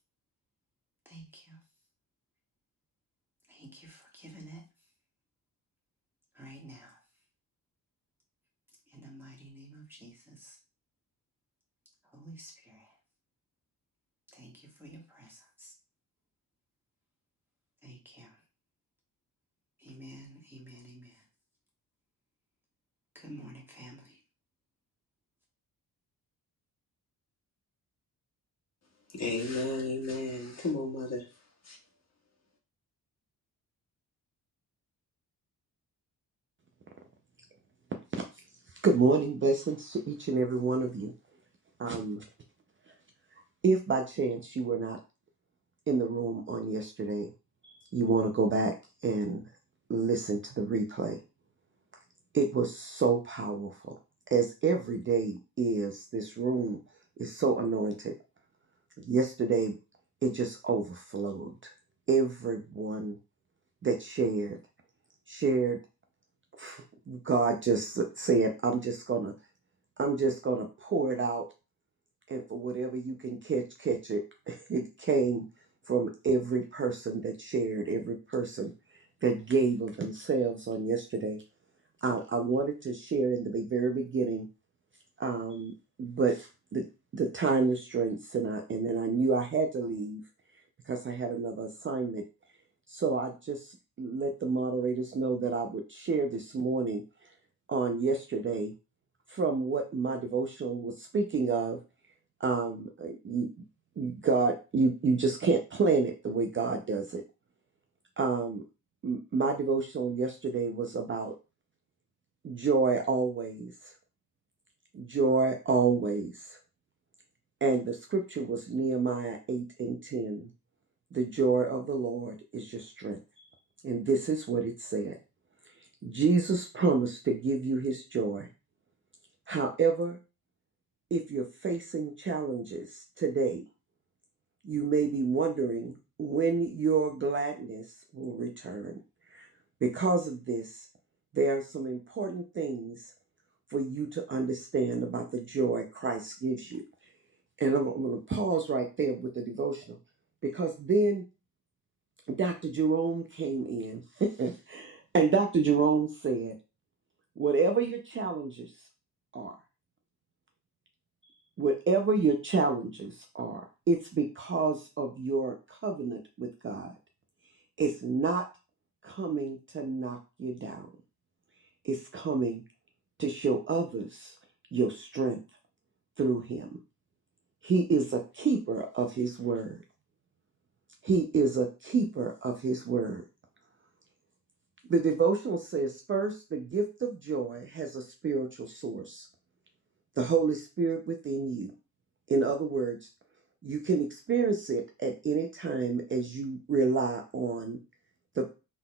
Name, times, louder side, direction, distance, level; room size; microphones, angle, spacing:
voice 1, 1.0-1.6 3.5-4.7 6.3-7.0 8.9-10.6 12.0-13.0 14.3-15.7 17.8-18.4 19.8-21.2 23.1-24.2, right 1 dB, 5° right, 1.5 m, -50 dB
voice 2, 29.1-31.3 31.6-31.8, left 3 dB, 45° left, 1.5 m, -33 dB
voice 3, 38.8-41.1 41.8-42.2 43.6-45.0 45.9-47.3 47.6-48.7 49.0-49.4 49.9-51.2 52.3-53.9 54.3-56.8 57.2-58.1 59.0-59.7 60.2-61.7 62.1-63.2 63.8-64.6 65.3-65.8 66.6-69.3 70.0-71.5 72.3-74.2 74.5-75.4 75.9-78.7 79.2-81.4 82.0-84.5 85.2-85.7 86.0-86.8 87.1-90.2 90.9-92.2 92.9-97.0 97.7-98.7 99.3-101.8 102.4-103.5 104.0-107.2 108.2-108.6 109.0-111.3 112.4-113.9 114.9-116.6 117.6-120.5 121.1-123.2 123.8-125.2 126.0-128.5 129.5-130.2 131.1-133.6 134.6-137.8 138.1-139.0 139.3-139.5 139.8-140.9 141.3-143.0 143.7-146.8 147.6-150.0 150.4-151.2 152.3-156.5 157.4-158.7 159.3-159.5 161.6-166.9 167.8-168.4 169.0-170.9 171.8-172.6 173.2-174.3 174.7-175.4 176.2-176.7 177.6-179.8 181.0-183.2 184.9-189.3 190.2-191.7 192.3-193.1 193.6-197.8 198.4-198.5, right 4 dB, 35° right, 0.4 m, -29 dB
4.0 x 3.7 x 2.2 m
cardioid pair, 105°, 37 cm